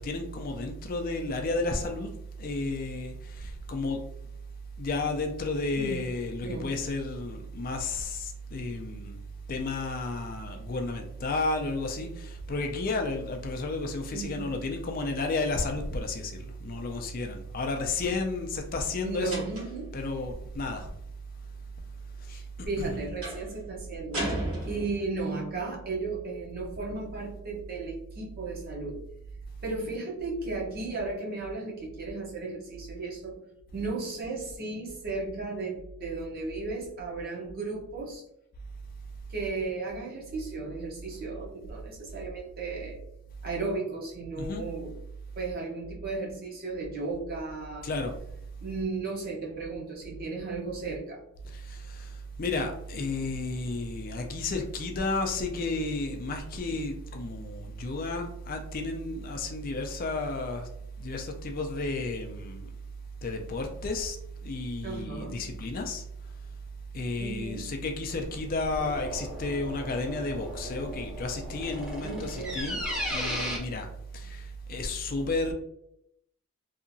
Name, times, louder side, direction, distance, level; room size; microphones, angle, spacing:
voice 1, 0.0-2.1 2.4-4.0 4.8-9.2 9.5-19.4 19.9-20.9 22.3-23.0 44.4-44.6 47.8-48.1 51.5-52.1 52.4-60.7 61.0-62.7 63.2-64.2 64.4-66.0 66.9-72.8 73.1-73.9 74.1-75.5, left 2 dB, 40° left, 0.3 m, -32 dB
voice 2, 14.1-14.5 19.0-19.9 22.3-29.0 29.6-33.4 33.7-38.2 39.3-43.0 43.4-45.0 45.4-47.9 48.6-51.2 64.8-65.4 67.2-67.7 72.0-72.6, right 3 dB, 45° right, 0.7 m, -35 dB
sound 1, 19.3-19.9 23.2-23.5 24.1-25.2, right 1 dB, 65° right, 1.4 m, -34 dB
bm doorsqueak, 68.2-73.6, equal, 5° right, 0.6 m, -36 dB
2.8 x 2.4 x 2.5 m
head